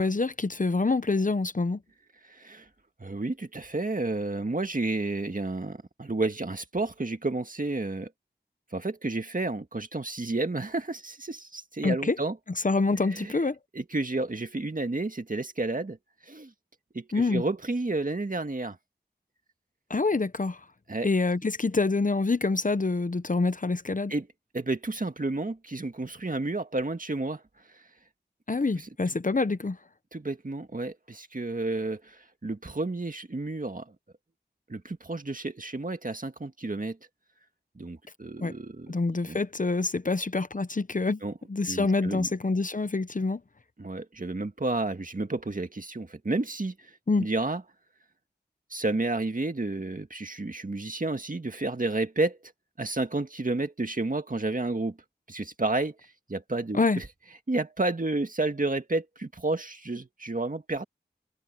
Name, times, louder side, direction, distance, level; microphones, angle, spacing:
voice 1, 0.0-1.8 11.8-12.2 12.6-13.6 17.1-17.4 19.9-20.6 21.0-24.1 28.5-29.8 38.4-38.5 38.9-41.2 41.5-43.4 47.1-47.3 56.7-57.0, left 3 dB, 50° left, 0.9 m, -26 dB
voice 2, 2.3-2.7 3.0-8.1 8.7-12.4 13.1-13.3 13.7-16.0 16.3-16.5 16.9-18.8 20.9-21.1 24.1-24.3 24.5-27.4 28.8-28.9 30.1-33.8 34.7-37.0 37.8-39.0 39.3-39.4 41.2-41.3 41.7-42.3 43.8-46.9 47.2-47.6 48.7-52.4 52.8-55.0 55.3-56.0 56.3-57.1 57.5-60.8, right 2 dB, 50° right, 1.9 m, -31 dB
wide cardioid pair, 55°, 18 cm